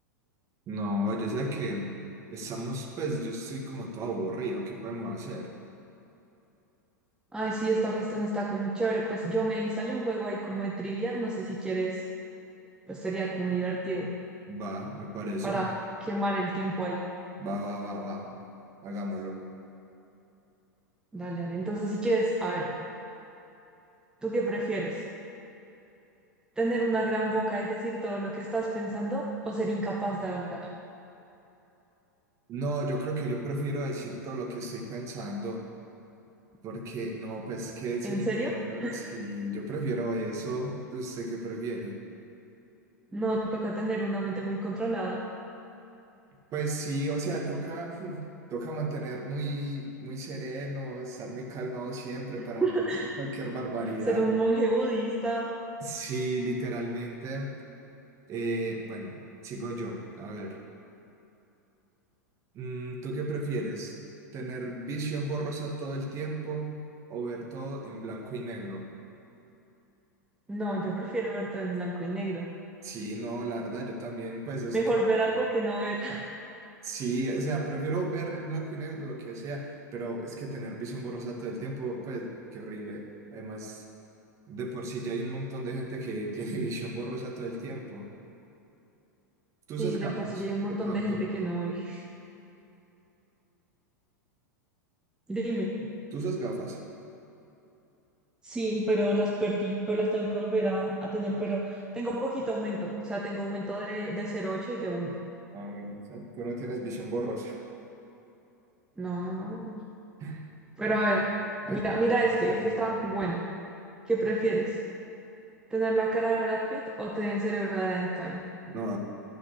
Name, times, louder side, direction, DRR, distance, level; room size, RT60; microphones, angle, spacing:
voice 1, 0.7-1.9 2.3-5.5 14.5-15.6 17.4-18.3 18.8-19.4 32.5-35.6 36.6-42.0 46.5-52.8 53.2-54.2 55.8-57.5 58.3-60.6 62.5-64.0 64.3-66.7 67.1-68.9 72.8-74.8 76.8-83.0 83.3-83.8 84.5-88.1 89.7-91.3 96.1-96.8 101.3-101.4 105.5-107.6 110.2-110.5 110.9-111.0 111.6-111.8 112.1-112.2 112.5-113.0 118.7-119.0, right 2 dB, 30° right, 0 dB, 1.8 m, -34 dB
voice 2, 7.3-12.0 12.9-14.1 15.4-15.7 16.0-17.0 21.1-22.7 24.2-25.0 26.6-30.7 38.0-38.5 38.8-39.1 43.1-45.2 52.6-53.1 54.1-55.5 70.5-72.5 74.7-76.4 89.8-92.0 95.3-95.8 98.4-105.2 109.0-109.7 110.8-111.3 111.7-113.4 114.1-114.8 115.7-118.4, right 2 dB, 10° right, -3 dB, 1.0 m, -29 dB
12.0 x 4.9 x 8.6 m, 2.8 s
figure-of-eight pair, 90°, 10 cm